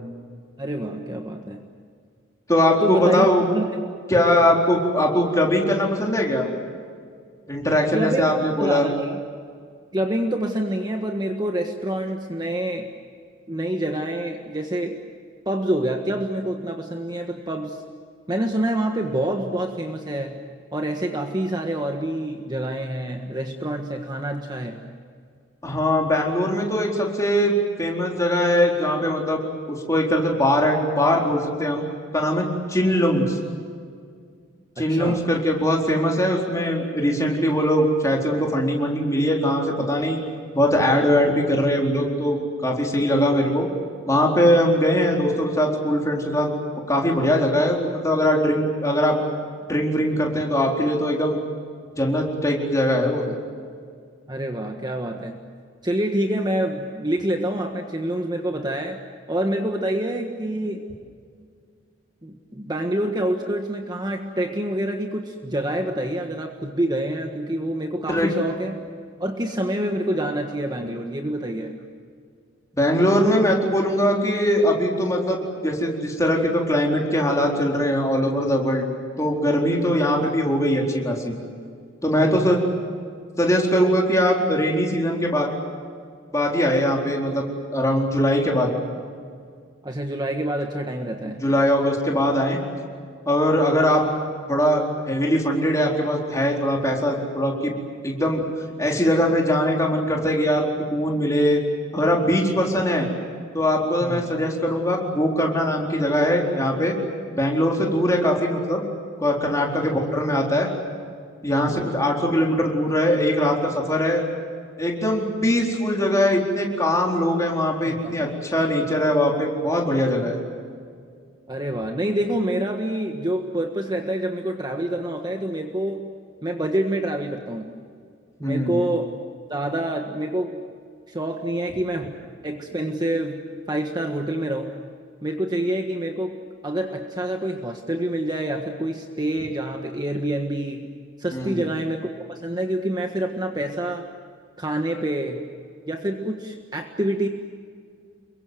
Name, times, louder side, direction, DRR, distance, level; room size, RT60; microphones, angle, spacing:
voice 1, 0.6-1.7 2.8-3.3 3.5-3.7 7.9-9.2 9.9-12.9 13.5-15.0 15.4-17.8 18.3-20.4 20.7-24.8 34.8-35.3 54.3-55.4 55.8-59.0 59.3-60.9 62.2-68.9 69.2-71.8 82.2-82.5 89.8-91.5 104.0-104.2 109.8-110.0 111.6-111.9 117.9-118.1 121.5-126.1 126.4-127.7 128.4-129.1 129.5-130.6 131.1-132.1 132.4-134.7 135.2-136.4 136.6-140.9 141.2-144.0 144.6-145.4 145.9-147.3, right 1 dB, 20° right, 3 dB, 1.5 m, -27 dB
voice 2, 2.5-3.4 4.1-6.5 7.5-8.9 25.6-29.4 29.7-33.4 34.8-40.2 40.5-43.7 44.1-46.5 46.9-49.2 49.7-51.4 52.0-53.3 68.1-68.3 72.7-78.8 79.2-81.3 82.0-82.6 83.4-85.5 86.3-87.4 87.7-88.7 91.2-92.6 93.3-94.0 94.5-97.7 98.0-98.4 98.8-101.6 101.9-103.1 103.5-107.0 107.4-108.8 109.2-110.7 111.4-114.2 114.8-120.4 128.4-128.8 141.3-141.6, equal, 15° left, -1 dB, 4.3 m, -21 dB
29.0 x 23.5 x 7.8 m, 2.1 s
head